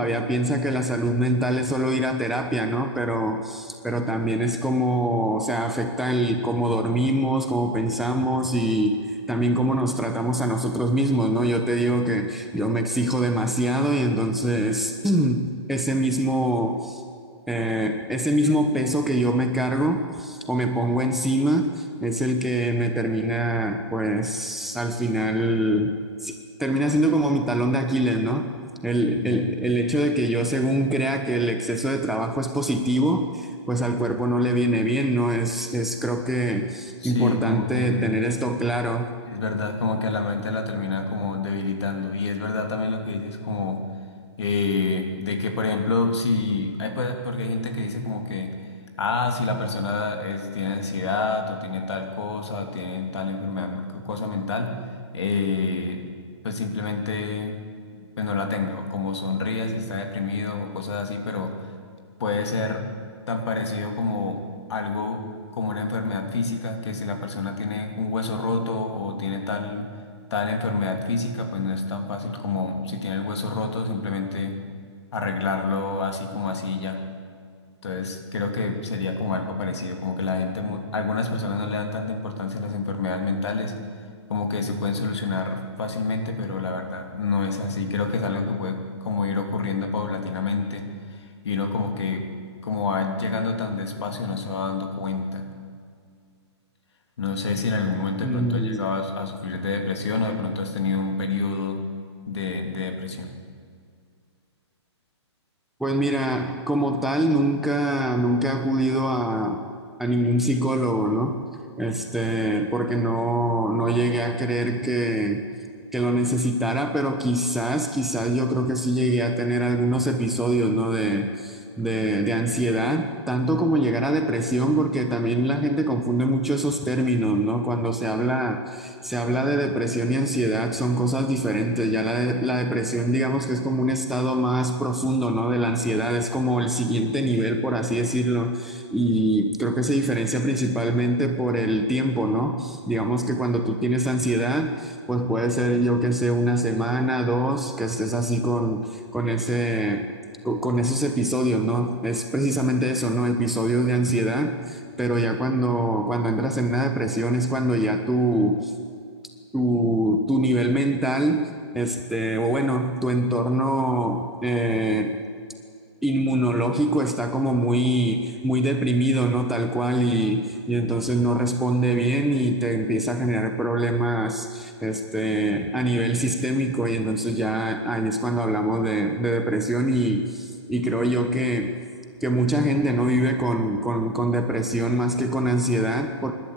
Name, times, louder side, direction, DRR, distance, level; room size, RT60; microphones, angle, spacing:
voice 1, 0.0-17.0 17.5-28.5 28.8-39.1 98.2-98.8 105.8-109.6 110.0-111.4 111.8-115.4 115.9-150.1 150.4-158.7 159.5-165.2 166.0-181.7 182.2-186.3, right 1 dB, ahead, 4 dB, 1.2 m, -24 dB
voice 2, 37.0-38.2 39.2-43.9 44.4-48.6 49.0-54.8 55.1-56.0 56.4-57.5 57.9-61.7 62.2-62.8 63.3-65.3 65.5-69.9 70.3-74.6 75.1-77.1 77.8-83.7 84.3-92.3 92.6-95.5 97.2-101.9 102.3-103.3, left 4 dB, 70° left, 5 dB, 3.1 m, -27 dB
26.0 x 12.0 x 8.4 m, 2.2 s
hypercardioid pair, 135°, 15 cm